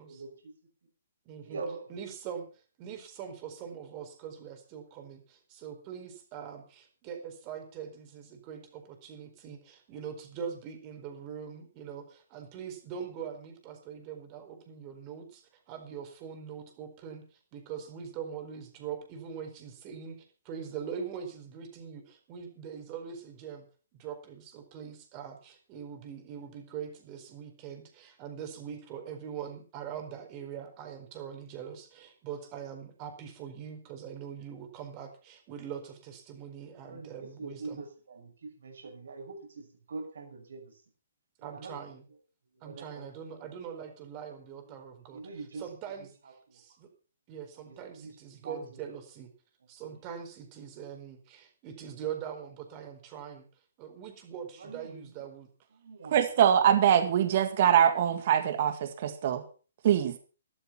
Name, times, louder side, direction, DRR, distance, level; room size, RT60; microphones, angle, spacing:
voice 1, 0.1-0.5 0.8-0.9 1.4-1.9 36.8-40.8 41.5-41.8 42.5-43.5 44.7-44.8 45.1-45.7 46.0-46.6 47.5-48.9 49.8-50.0 54.5-55.1 55.7-56.2, right 3 dB, 75° right, 3 dB, 6.0 m, -44 dB
voice 2, 1.2-1.6 1.9-23.7 23.9-37.8 41.4-42.0 42.6-45.2 45.5-46.9 47.3-49.3 49.7-53.5 53.8-55.5, right 8 dB, 30° right, 5 dB, 4.4 m, -42 dB
voice 3, 56.1-59.4 59.8-60.2, right 9 dB, 45° right, 8 dB, 2.0 m, -23 dB
13.0 x 12.5 x 5.8 m, 0.38 s
hypercardioid pair, 155°, 0 cm